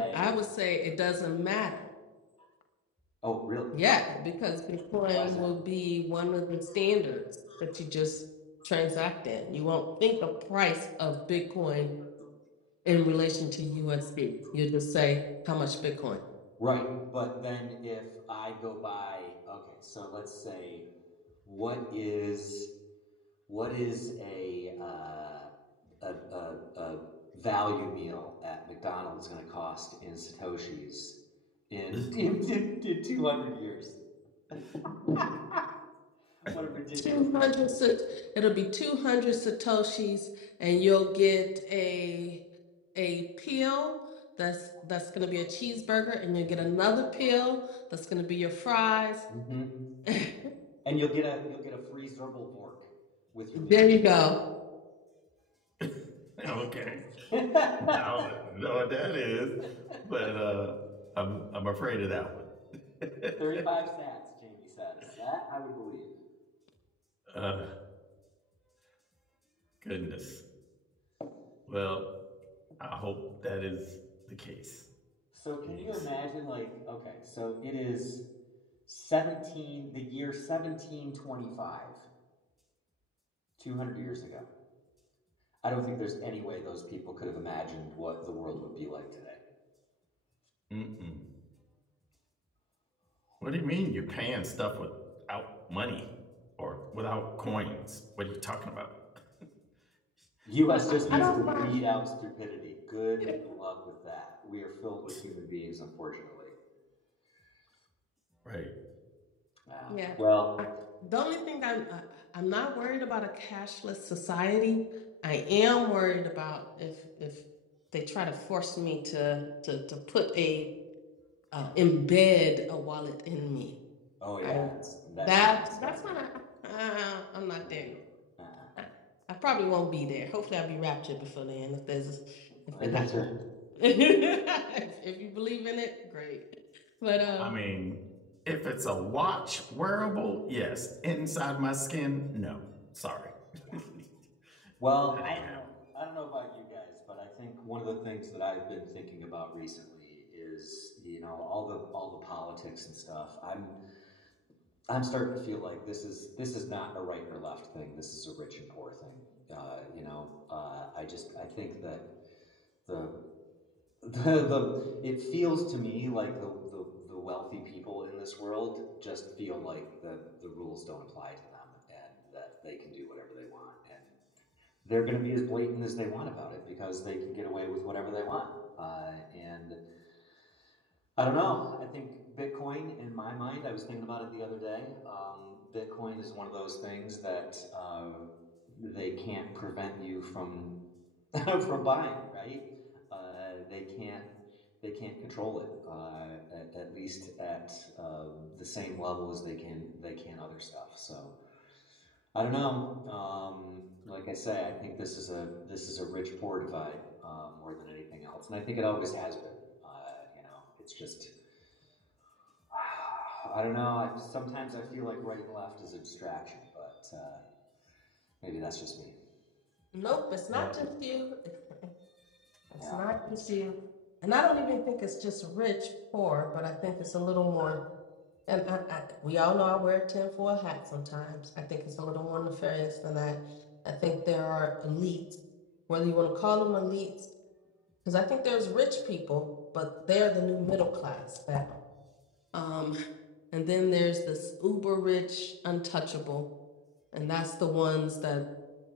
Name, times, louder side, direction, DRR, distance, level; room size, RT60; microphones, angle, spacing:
voice 1, 0.0-1.8 3.7-7.2 7.6-8.2 8.6-11.9 12.8-16.2 37.0-42.4 42.9-43.9 44.4-49.2 50.1-50.3 53.5-54.4 100.7-100.8 101.1-101.7 103.2-103.4 109.9-110.2 111.0-114.8 115.2-116.9 117.2-117.3 117.9-120.7 121.5-123.7 124.4-124.7 125.2-126.3 126.6-128.0 128.8-128.9 129.4-132.5 132.8-133.0 133.8-136.4 137.0-137.5 219.9-221.4 221.8-221.9 222.9-223.8 224.2-227.8 228.5-233.4 233.8-235.2 235.9-237.1 238.1-239.5 239.7-241.8 242.5-243.1 243.5-246.4 247.1-248.4, left 7 dB, 75° left, 6 dB, 1.1 m, -29 dB
voice 2, 3.2-3.7 5.1-5.5 6.7-6.8 7.5-7.6 16.6-16.8 17.1-18.0 18.3-20.8 21.5-22.7 23.5-25.5 26.0-27.0 27.3-31.1 31.7-33.9 34.5-35.6 36.5-37.5 46.6-46.7 49.3-49.7 50.8-52.7 53.3-53.7 56.4-56.9 57.3-58.3 59.6-60.0 63.4-66.0 75.3-78.2 78.9-81.9 83.6-84.5 85.6-89.4 100.5-106.5 109.7-110.5 124.2-126.1 127.6-128.0 128.4-128.7 132.5-133.3 143.7-143.8 144.8-145.7 145.9-154.3 154.9-159.2 159.5-162.0 162.9-163.2 164.0-174.0 174.8-178.5 178.8-179.8 180.3-180.4 181.2-188.3 188.7-190.7 191.3-192.6 193.1-194.2 194.8-202.0 202.3-209.5 209.8-210.6 210.9-211.3 212.7-217.4 218.4-219.1 222.8-223.0, left 1 dB, 20° left, 2 dB, 3.4 m, -36 dB
voice 3, 56.4-57.3 58.0-59.7 60.0-60.8 61.1-62.5 62.7-63.6 65.0-65.3 67.3-67.8 69.8-70.4 71.7-72.0 72.8-74.0 74.3-74.8 75.6-76.1 90.7-91.3 93.4-94.9 95.3-95.4 95.7-96.1 96.6-98.9 100.4-100.5 101.1-101.2 105.1-105.2 108.4-108.7 137.4-138.0 138.5-142.6 142.9-144.1 144.5-144.7 145.2-145.4 220.5-220.7 222.7-222.8, equal, ahead, 0 dB, 5.6 m, -35 dB
25.0 x 19.5 x 2.5 m, 1.3 s
cardioid pair, 90°, 30 cm